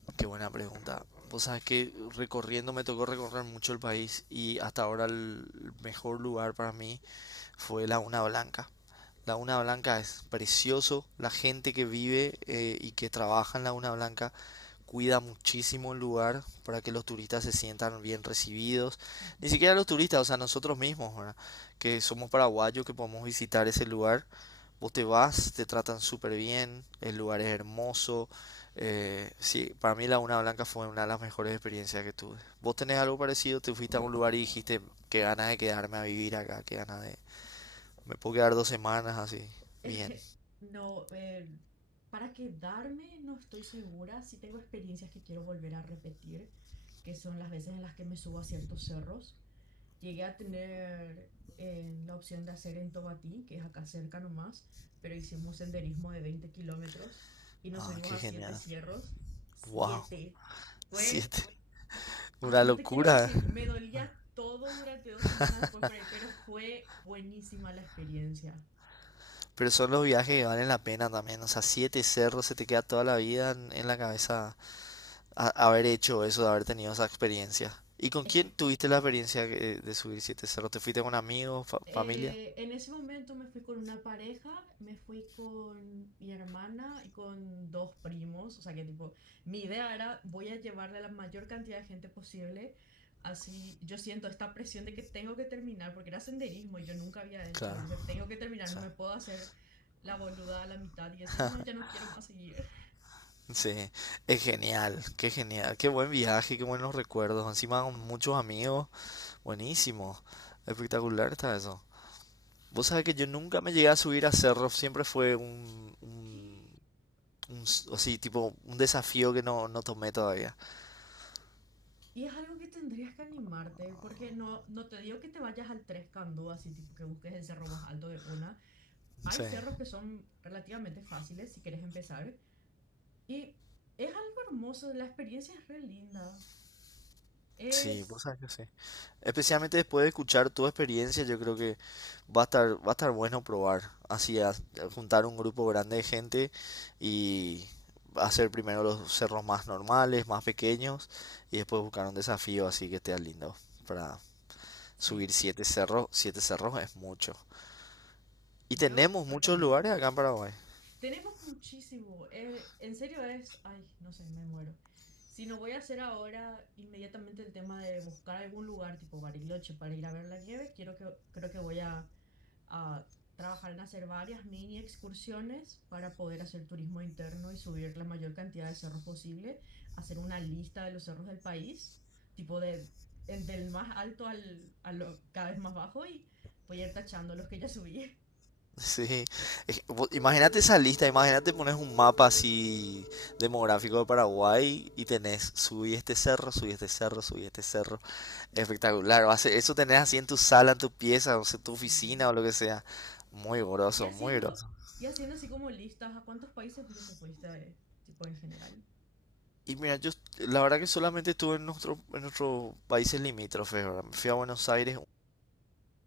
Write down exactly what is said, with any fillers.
Qué buena pregunta. Vos sabés que recorriendo me tocó recorrer mucho el país y hasta ahora el mejor lugar para mí fue Laguna Blanca. Laguna Blanca es precioso, la gente que vive eh, y que trabaja en Laguna Blanca cuida muchísimo el lugar para que los turistas se sientan bien recibidos. Ni siquiera los turistas, o sea, nosotros mismos, ¿verdad? Que somos paraguayos, que podemos visitar ese lugar. Vos te vas, te tratan súper bien, el lugar es hermoso. Eh, sí, para mí Laguna Blanca fue una de las mejores experiencias que tuve. ¿Vos tenés algo parecido? ¿Te fuiste a un lugar y dijiste qué ganas de quedarme a vivir acá? ¿Qué ganas de... Me puedo quedar dos semanas así? Es Bien. que no, eh, para quedarme no estoy segura. Sí tengo experiencias que quiero volver a repetir, que son las veces en las que me subo a ciertos cerros. Llegué a tener eh, la opción de hacer en Tobatí, que es acá cerca nomás, pero hicimos senderismo de veinte kilómetros y nos Ah, subimos qué a siete genial. cerros. Wow. Siete. Fue, Siete. Una no te quiero locura. decir, me dolía todo durante dos semanas después, pero pero fue buenísima la experiencia. Pero son los viajes que valen la pena también. O sea, siete cerros se te queda toda la vida en, en la cabeza a- haber hecho eso, de haber tenido esa experiencia. ¿Y con Es quién que tuviste la experiencia que- de subir siete cerros? ¿Te fuiste con amigos, fa- familia? Eh, en ese momento me fui con una pareja, me fui con mi hermana y con dos primos, o sea que tipo, mi idea era voy a llevarle a la mayor cantidad de gente posible, así yo siento esta presión de que tengo que terminar, porque era senderismo y yo nunca había hecho, Claro. entonces tengo que terminar, no me puedo hacer la boluda a la mitad y decir, no, ya no quiero más seguir. Sí, es genial, qué genial, qué buen viaje, qué buenos recuerdos. Encima con muchos amigos, buenísimo, espectacular está eso. Vos sabés que yo nunca me llegué a subir a cerros, siempre fue un, un, un s- así, tipo, un desafío que no, no tomé todavía. Y es algo que tendrías que animarte, porque no, no te digo que te vayas al Tres Candú, así tipo que busques el cerro más alto de una. Hay Sí, cerros que son relativamente fáciles si quieres empezar. Y es algo hermoso, la experiencia es re linda. sí, vos Es... sabés que sí. Especialmente después de escuchar tu experiencia, yo creo que va a estar, va a estar bueno probar, así, a- a juntar un grupo grande de gente y hacer primero los cerros más normales, más pequeños, y después buscar un desafío así que esté lindo. Para Sí, subir siete cerros, siete cerros es mucho. Y yo tenemos muchos recomiendo. lugares acá en Paraguay. Tenemos muchísimo. Eh, en serio es... Ay, no sé, me muero. Si no voy a hacer ahora inmediatamente el tema de buscar algún lugar tipo Bariloche para ir a ver la nieve, quiero que, creo que voy a, a trabajar en hacer varias mini excursiones para poder hacer turismo interno y subir la mayor cantidad de cerros posible, hacer una lista de los cerros del país, tipo de, el del más alto al, a lo cada vez más bajo y voy a ir tachando los que ya subí. Sí, es que vo- imagínate esa lista, imagínate pones un mapa así demográfico de Paraguay y tenés, subí este cerro, subí este cerro, subí este cerro, espectacular, va a ser- eso tenés así en tu sala, en tu pieza, o sea, en tu oficina o lo que sea, muy Y grosso, muy haciendo, grosso. y haciendo así como listas, ¿a cuántos países ya te fuiste, eh, tipo en general? Y mira, yo la verdad que solamente estuve en nuestro, en nuestros países limítrofes, ¿verdad? Fui a Buenos Aires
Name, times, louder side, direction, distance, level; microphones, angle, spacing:
voice 1, 0.2-34.9 35.1-39.6 39.9-40.1 57.8-58.5 59.7-60.0 60.5-61.4 61.9-63.3 64.7-64.8 65.2-65.5 66.0-66.3 69.2-82.3 97.5-97.8 101.3-101.6 101.9-102.1 103.1-112.2 112.7-116.6 117.5-121.4 129.4-129.5 137.7-138.0 138.4-147.7 148.1-153.6 153.9-154.2 154.6-158.0 158.7-160.8 188.8-204.5 209.7-215.1, left 2 dB, 20° left, 1.3 m, -31 dB
voice 2, 19.2-19.6 39.8-40.2 40.6-41.6 42.1-49.4 50.0-51.3 51.6-57.2 57.6-59.1 59.6-60.6 60.9-61.3 62.4-68.7 78.2-78.5 81.9-102.9 113.0-113.1 116.3-116.7 122.1-128.9 129.3-132.4 133.3-133.6 134.0-136.5 137.6-138.2 155.0-155.3 158.7-159.9 160.8-165.0 165.3-172.1 172.7-173.1 173.4-181.9 182.4-182.9 183.3-188.2 201.8-202.3 204.0-204.6 205.0-207.8 208.1-208.8, right 2 dB, 45° right, 4.7 m, -44 dB
sound 1, 190.1-195.2, left 2 dB, 40° left, 1.7 m, -46 dB
head